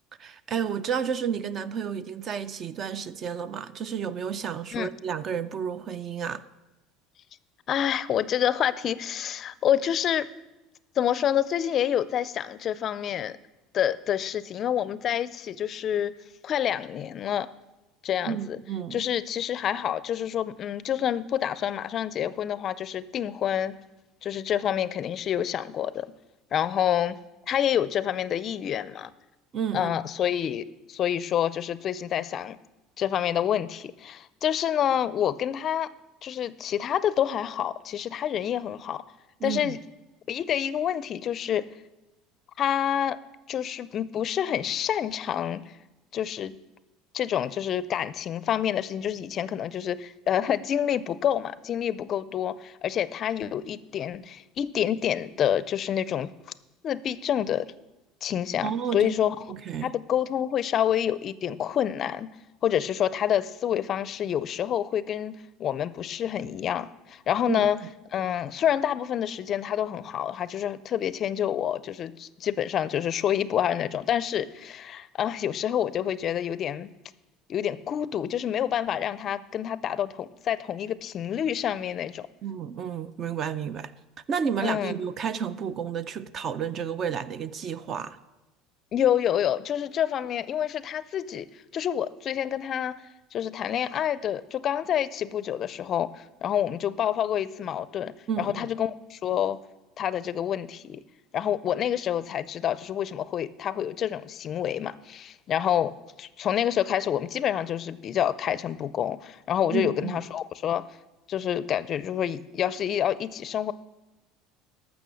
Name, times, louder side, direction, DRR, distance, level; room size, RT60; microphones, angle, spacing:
voice 1, 0.2-6.4 18.3-19.1 29.5-29.9 39.4-39.8 58.6-59.2 59.5-59.9 67.5-67.9 82.4-83.9 84.3-88.2 98.3-98.7 109.7-110.2, right 7 dB, 40° right, 15 dB, 0.5 m, -31 dB
voice 2, 7.7-10.3 11.0-13.4 13.7-16.1 16.4-17.5 18.0-18.6 18.9-23.8 24.2-26.1 26.5-27.2 27.5-29.1 29.7-32.6 33.0-35.9 36.2-39.0 39.4-39.8 40.3-41.7 42.6-43.2 43.5-45.7 46.1-46.5 47.1-56.3 56.8-57.6 58.2-59.5 59.8-62.3 62.6-67.8 68.1-76.9 77.5-82.3 84.6-84.9 88.9-91.5 91.7-93.0 93.3-99.6 100.0-101.0 101.3-110.8 111.3-113.7, left 10 dB, 40° left, 17 dB, 0.4 m, -28 dB
14.0 x 6.1 x 6.3 m, 1.0 s
supercardioid pair, 120°, 0 cm